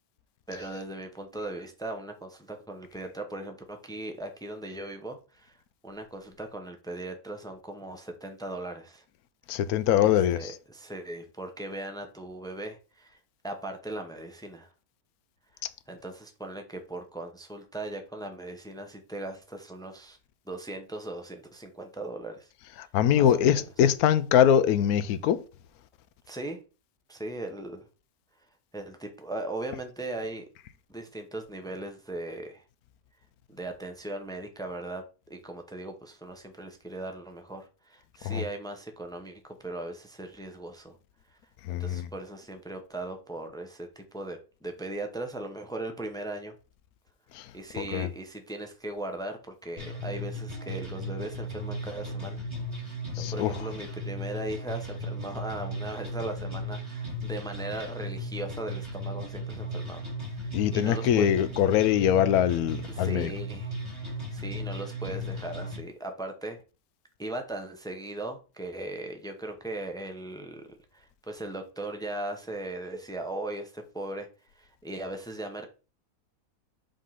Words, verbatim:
Pero desde mi punto de vista, una consulta con el pediatra, por ejemplo, aquí, aquí donde yo vivo, una consulta con el pediatra son como setenta dólares. setenta dólares. Este, se, porque vean a tu bebé, aparte la medicina. Entonces ponle que por consulta ya con la medicina sí te gastas unos doscientos o doscientos cincuenta dólares, más Amigo, o ¿es, menos. es tan caro en México? Sí, sí, el, el tipo, ah, obviamente hay distintos niveles de, de atención médica, ¿verdad? Y como te digo, pues uno siempre les quiere dar lo mejor. Sí, Oh, hay más económico, pero a veces es riesgoso. Entonces, mm, por eso siempre he optado por ese tipo de, de pediatras, a lo mejor el primer año. Y ok. sí, y sí tienes que guardar, porque hay veces que los bebés se enferman cada semana. O sea, S- por uf, ejemplo, mi primera hija se enfermaba una vez a la semana de manera religiosa del estómago, siempre se enfermaba. y Y no tenías los puedes, que correr y llevarla al, al médico. sí, sí, no los puedes dejar así. Aparte, iba tan seguido que yo creo que el, pues el doctor ya se decía, oye, este pobre, y a veces ya me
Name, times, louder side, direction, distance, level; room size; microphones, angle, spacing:
voice 1, 0.5-5.6 5.8-9.0 10.0-13.2 13.4-14.7 15.9-20.2 20.5-22.5 23.1-23.7 26.3-26.6 27.1-27.9 28.7-30.5 30.9-32.6 33.5-35.0 35.3-41.0 41.7-46.5 47.5-52.4 53.2-60.0 60.3-61.3 62.9-66.6 67.2-74.3 74.5-75.7, right 2 dB, 5° left, 0.7 m, -38 dB
voice 2, 9.5-10.5 22.9-25.4 38.2-38.4 41.7-42.1 47.3-47.4 47.8-48.1 53.2-53.5 60.5-63.3, left 10 dB, 80° left, 1.1 m, -23 dB
sound 1, 49.8-65.8, equal, 20° right, 1.9 m, -36 dB
5.3 x 3.7 x 5.6 m
omnidirectional pair, 1.6 m